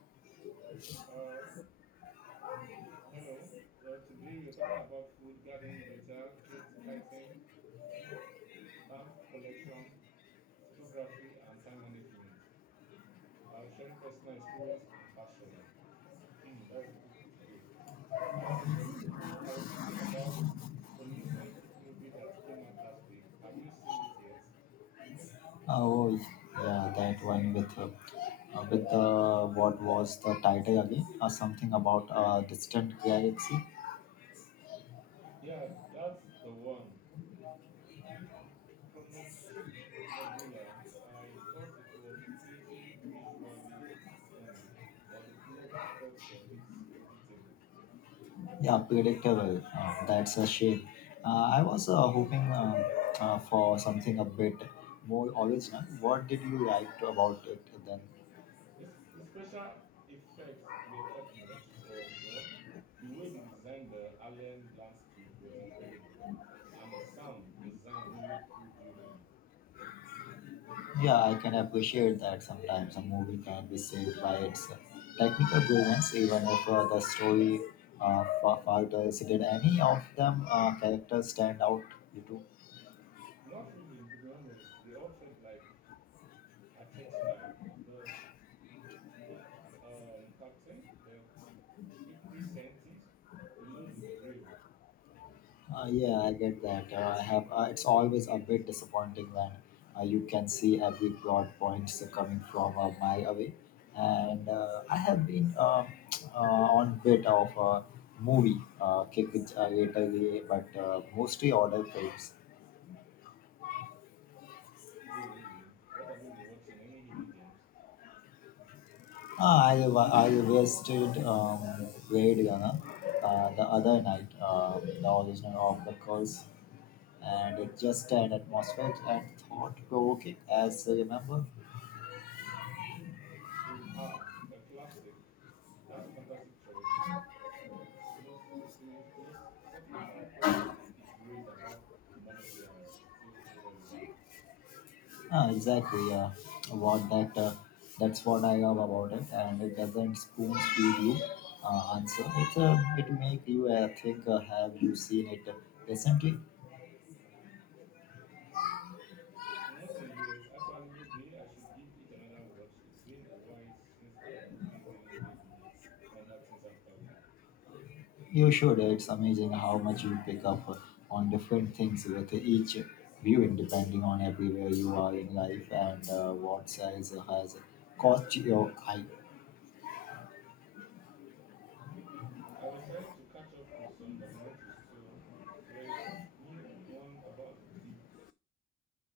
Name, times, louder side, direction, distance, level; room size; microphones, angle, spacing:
voice 1, 1.0-1.7 3.0-7.4 8.9-10.0 10.6-12.5 13.5-15.7 16.4-17.7 18.3-20.6 21.0-24.5 29.6-29.7 34.6-38.0 38.2-43.9 44.4-44.8 45.1-47.6 49.1-49.3 58.8-62.6 63.0-66.2 66.7-69.3 80.3-80.5 83.4-85.9 86.7-87.6 87.9-88.2 89.2-91.4 92.1-93.2 93.5-94.6 95.2-95.4 95.6-95.9 103.8-103.9 115.1-117.7 118.6-118.8 133.6-135.3 135.9-137.2 138.1-141.9 142.1-144.1 159.7-165.7 166.1-167.2 182.6-185.3 185.7-188.3, right 3 dB, 50° right, 2.7 m, -53 dB
voice 2, 18.1-18.8 19.8-20.5 23.9-24.1 25.7-26.2 26.6-27.9 28.2-32.4 32.7-34.0 40.1-40.3 45.7-45.9 48.6-50.8 51.2-54.5 55.1-57.3 57.9-58.0 61.0-61.1 68.3-68.4 70.9-72.4 72.7-74.5 75.2-77.7 78.0-81.8 87.1-87.3 95.7-98.6 98.9-99.1 99.4-99.5 100.0-101.8 102.2-103.5 104.0-105.9 106.3-107.8 108.2-112.1 113.6-113.8 115.1-115.3 119.4-125.8 126.1-126.3 127.2-129.2 129.5-130.2 130.5-131.4 132.5-132.9 133.5-133.8 136.8-137.2 139.9-140.0 140.4-140.7 145.3-146.3 146.7-147.5 148.0-150.1 150.4-151.4 151.6-155.2 155.9-156.4 158.6-158.8 159.4-159.7 160.2-160.3 160.6-160.7 168.3-170.6 171.1-172.8 173.2-177.5 178.0-179.0 185.9-186.0, left 13 dB, 65° left, 0.4 m, -30 dB
sound 1, 118.9-123.5, left 10 dB, 80° left, 1.4 m, -57 dB
5.5 x 5.4 x 6.4 m
supercardioid pair, 60°, 16 cm